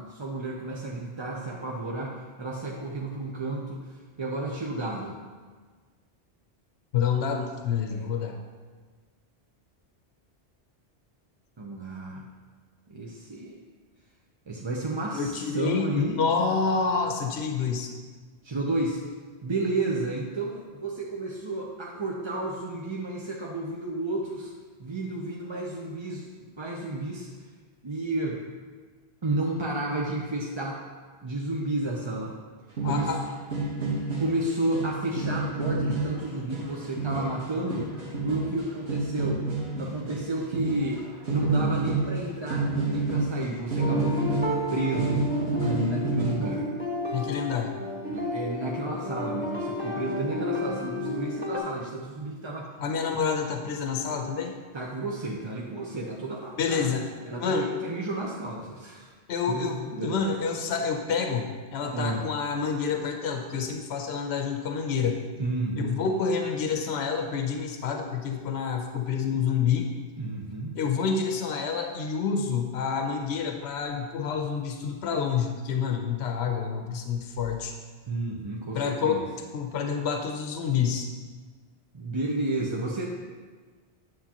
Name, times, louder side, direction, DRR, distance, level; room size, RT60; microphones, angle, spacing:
voice 1, 0.0-3.9 4.2-5.1 7.9-8.0 11.6-12.2 12.9-13.6 14.5-16.2 18.4-19.0 19.4-24.5 24.8-27.3 27.8-28.4 29.2-30.8 31.2-32.3 32.8-33.1 34.2-37.9 38.2-39.4 39.8-41.0 41.3-45.3 45.6-46.7 48.1-52.7 54.7-59.1 59.5-60.2 61.9-62.2 65.4-66.0 70.2-70.8 78.1-79.2 81.9-83.1, right 2 dB, 30° right, -2 dB, 0.6 m, -32 dB
voice 2, 6.9-8.4 15.1-17.9 32.8-33.2 47.1-47.7 52.8-54.6 56.6-57.1 57.4-57.7 59.3-65.2 65.8-69.9 70.8-77.7 78.7-79.2 79.5-81.1, left 6 dB, 75° left, 4 dB, 0.9 m, -28 dB
sound 1, 32.8-46.4, right 3 dB, 75° right, 1.6 m, -29 dB
Elf Harp, 43.8-51.6, left 2 dB, 10° right, 1.2 m, -32 dB
9.5 x 7.3 x 2.9 m, 1.5 s
omnidirectional pair, 1.1 m